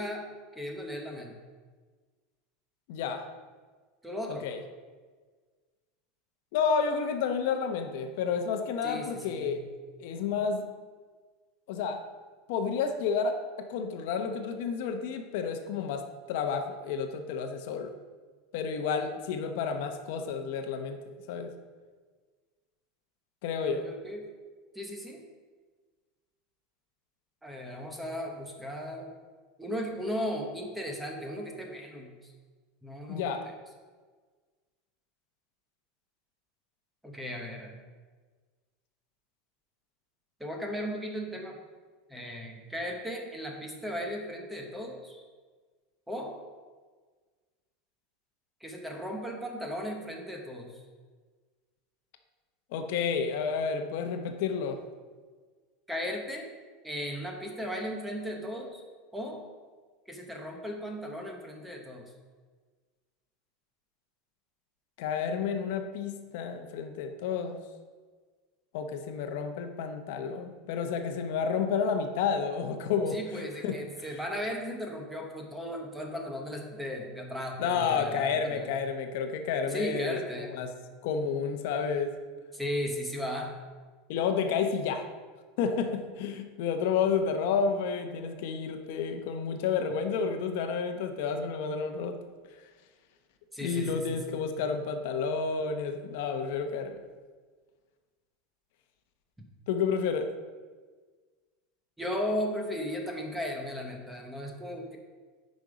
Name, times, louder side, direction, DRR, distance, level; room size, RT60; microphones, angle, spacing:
voice 1, 0.0-1.3 4.0-4.5 8.8-9.6 23.6-24.3 24.7-25.2 27.4-29.1 29.6-32.3 32.8-33.4 37.0-37.7 40.4-41.6 42.1-45.2 46.1-46.4 48.6-50.8 55.9-56.5 56.8-58.8 59.1-59.4 60.1-62.1 73.1-78.7 79.7-80.6 82.5-83.6 93.5-94.5 102.0-105.0, equal, 5° right, 2 dB, 0.9 m, -36 dB
voice 2, 2.9-3.3 4.3-4.6 6.5-9.6 10.0-10.7 11.7-12.0 12.5-17.9 18.5-21.5 23.4-23.9 33.1-33.5 52.7-54.8 65.0-67.6 68.7-73.8 74.0-74.2 77.6-80.7 81.0-82.2 84.1-85.1 85.6-92.2 93.6-97.0 99.7-100.3, left 6 dB, 65° left, 6 dB, 0.8 m, -30 dB
9.0 x 5.3 x 4.8 m, 1.4 s
supercardioid pair, 165°, 0 cm